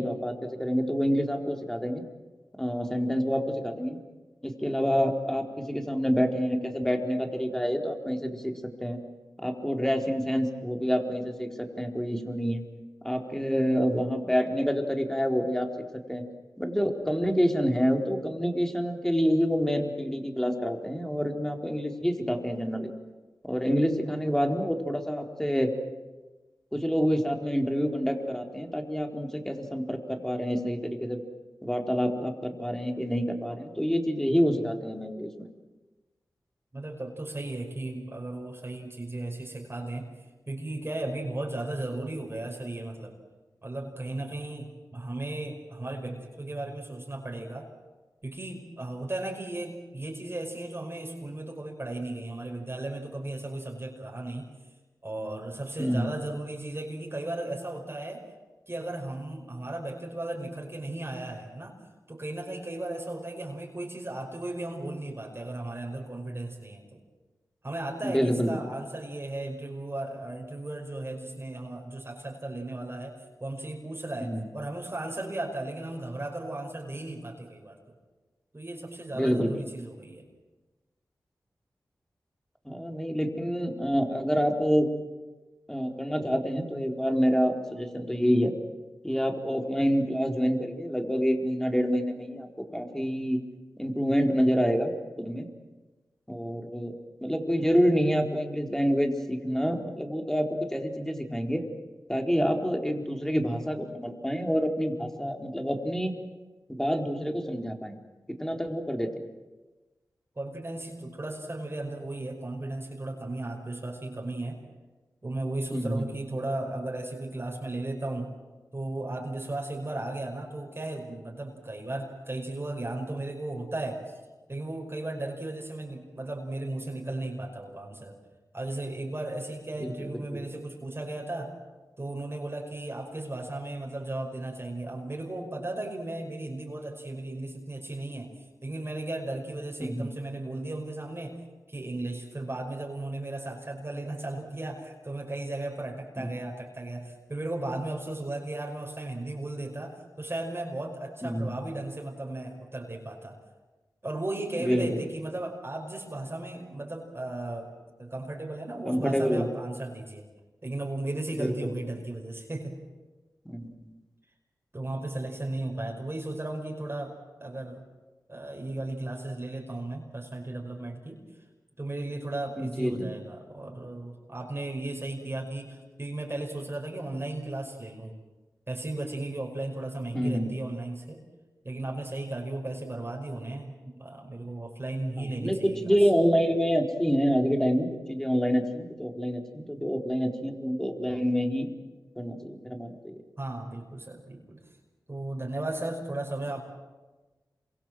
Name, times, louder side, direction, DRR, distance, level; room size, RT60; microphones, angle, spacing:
voice 1, 0.0-2.0 2.6-4.0 4.4-8.5 8.8-9.0 9.4-11.5 11.8-12.6 13.0-15.7 16.1-16.2 16.6-22.9 23.4-25.7 26.7-31.2 31.6-35.5 55.8-56.1 68.0-68.5 74.2-74.5 79.1-79.6 82.6-84.9 85.7-88.5 89.0-93.4 93.8-94.9 95.2-95.5 96.3-96.9 97.2-101.6 102.1-106.1 106.7-108.0 108.3-109.2 115.7-116.1 129.8-129.9 130.3-130.4 139.8-140.1 146.2-146.3 151.2-151.6 154.6-155.0 158.9-159.5 161.4-161.7 163.4-163.7 172.6-173.1 180.1-180.5 185.2-191.7 192.2-193.2, equal, 5° left, 3 dB, 4.3 m, -27 dB
voice 2, 36.7-40.1 40.5-43.1 43.6-47.7 48.2-54.5 55.0-58.2 58.7-61.8 62.1-67.0 67.6-77.8 78.5-80.3 110.4-114.6 115.2-118.3 118.7-124.1 124.5-128.2 128.5-131.5 132.0-141.4 141.7-153.4 154.0-157.7 158.0-160.2 160.6-162.8 164.7-167.1 167.4-167.8 168.3-171.2 171.8-178.1 178.7-181.2 181.6-186.0 193.4-194.6 195.1-196.6, right 2 dB, 35° right, 0 dB, 5.5 m, -35 dB
27.0 x 24.0 x 7.8 m, 1.2 s
cardioid pair, 45°, 7 cm